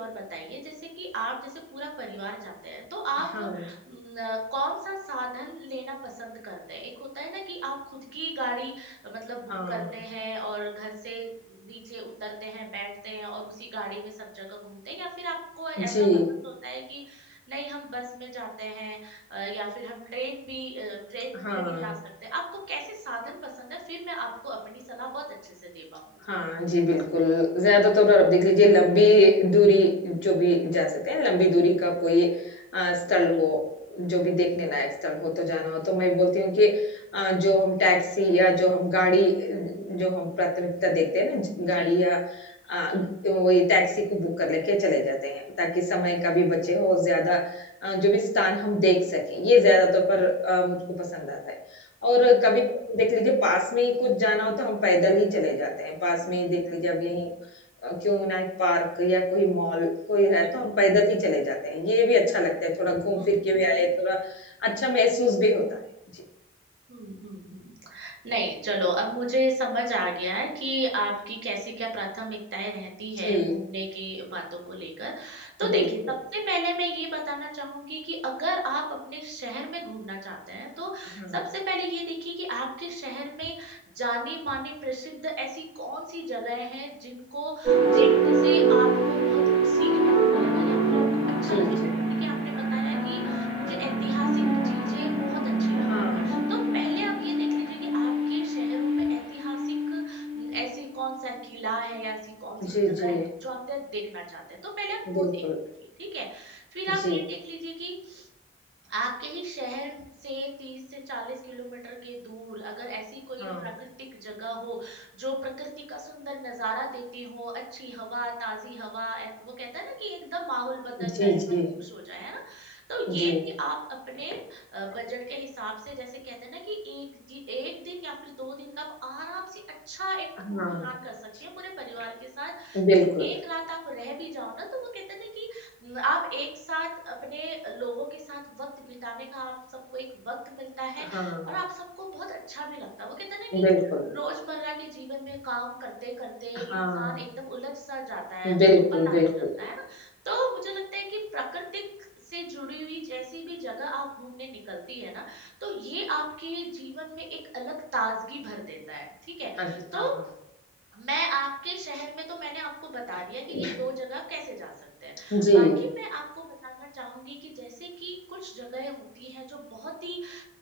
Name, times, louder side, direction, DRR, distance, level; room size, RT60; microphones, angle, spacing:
voice 1, 0.0-16.1 16.4-26.1 40.2-40.3 41.7-41.9 46.3-46.5 50.1-50.2 52.1-52.4 60.5-60.7 63.1-63.7 66.9-76.0 76.3-91.1 91.4-91.7 92.2-105.4 105.8-108.3 108.9-123.8 124.1-129.6 129.9-131.1 131.4-132.8 133.2-139.5 139.9-143.7 144.0-148.6 149.1-160.2 160.9-164.7 165.0-170.4, right 1 dB, 70° right, 1 dB, 0.7 m, -35 dB
voice 2, 9.5-9.9 15.9-16.3 21.4-21.9 26.3-33.6 33.9-50.8 51.1-52.6 52.9-57.3 57.8-65.8 73.2-73.6 75.7-75.9 81.2-81.3 91.5-91.9 95.9-96.3 102.6-103.2 105.1-105.6 107.0-107.2 113.4-113.7 121.2-121.7 123.1-123.4 130.4-130.9 132.7-133.2 141.1-141.5 143.5-144.1 146.6-147.2 148.4-149.5 159.6-160.0 163.5-163.7 165.3-165.8, left 1 dB, 85° left, 2 dB, 0.5 m, -23 dB
sound 1, 87.6-101.0, right 3 dB, 30° right, 0.7 m, -24 dB
2.1 x 2.0 x 3.5 m, 0.78 s
head